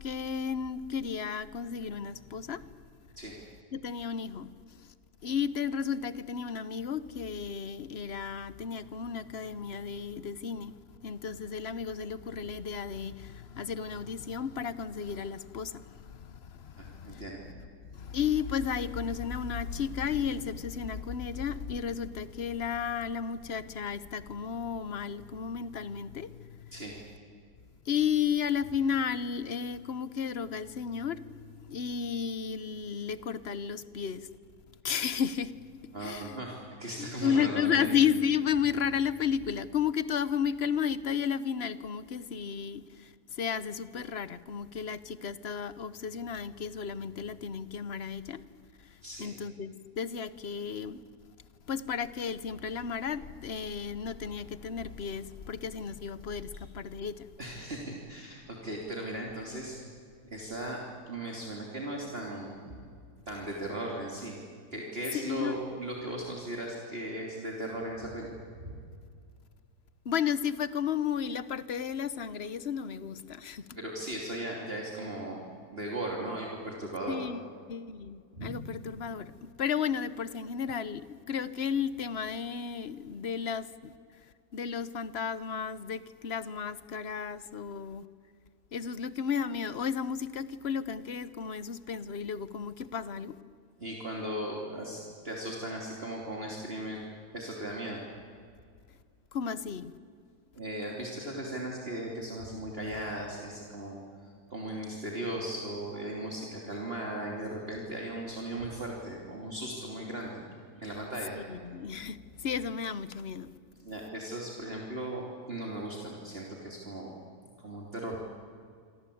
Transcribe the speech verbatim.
que quería conseguir una esposa sí. que tenía un hijo. Y te, resulta que tenía un amigo que era, tenía como una academia de, de cine. Entonces el amigo se le ocurre la idea de hacer una audición para conseguir a la esposa. Okay. Y pues ahí conocen a una chica y él se obsesiona con ella y resulta que la, la muchacha está como mal, como mentalmente. Sí. Y a la final eh, como que droga al señor y le cortan los pies. Ah, ¿qué una cosa así, sí, fue muy rara la película. Como que toda fue muy calmadita y a la final como que sí se hace súper rara, como que la chica estaba obsesionada en que solamente la tienen que amar a ella. Sí. Entonces decía que pues para que él siempre la amara eh, no tenía que tener pies porque así no se iba a poder escapar de ella. Ok, pero mira, entonces esa me suena que no es tan, tan de terror en sí. ¿Qué, qué es sí, lo, no. lo que vos consideras que es de terror en esa película? Bueno, sí fue como muy la parte de la sangre y eso no me gusta. Pero sí, eso ya, ya es como de gore, ¿no? Algo perturbador. Sí, sí, algo perturbador. Pero bueno, de por sí en general, creo que el tema de, de, las, de los fantasmas, de las máscaras, o eso es lo que me da miedo. O esa música que colocan que es como de suspenso y luego como que pasa algo. Y cuando te asustan así como con un screamer, ¿eso te da miedo? ¿Cómo así? Eh, ¿Has visto esas escenas que, que son así muy calladas, así como, como muy misterioso, hay música calmada y de repente hay un sonido muy fuerte, como un susto muy grande en la pantalla? Sí, sí, eso me da mucho miedo. Ya, esos, por ejemplo, no me gustan, siento que es como, como un terror.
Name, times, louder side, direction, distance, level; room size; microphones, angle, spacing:
voice 1, 0.0-2.6 3.7-4.5 4.8-4.9 5.2-10.7 11.0-17.2 17.9-26.7 27.9-34.3 34.8-35.5 35.8-36.4 37.0-48.4 49.2-51.0 51.7-57.3 65.1-65.6 70.0-73.7 77.1-84.0 84.5-88.0 88.7-93.4 99.3-99.9 111.3-113.5, left 7 dB, 45° left, 1.0 m, -33 dB
voice 2, 16.8-17.4 26.7-27.0 35.9-37.9 49.0-49.3 57.4-59.8 60.2-60.8 61.1-62.8 63.3-64.3 64.7-68.7 73.7-77.2 78.3-78.6 93.8-97.1 97.3-98.0 100.5-110.4 110.8-111.4 113.8-117.1 117.6-118.2, right 1 dB, 35° right, 3.4 m, -37 dB
26.5 x 25.5 x 8.6 m
omnidirectional pair, 1.7 m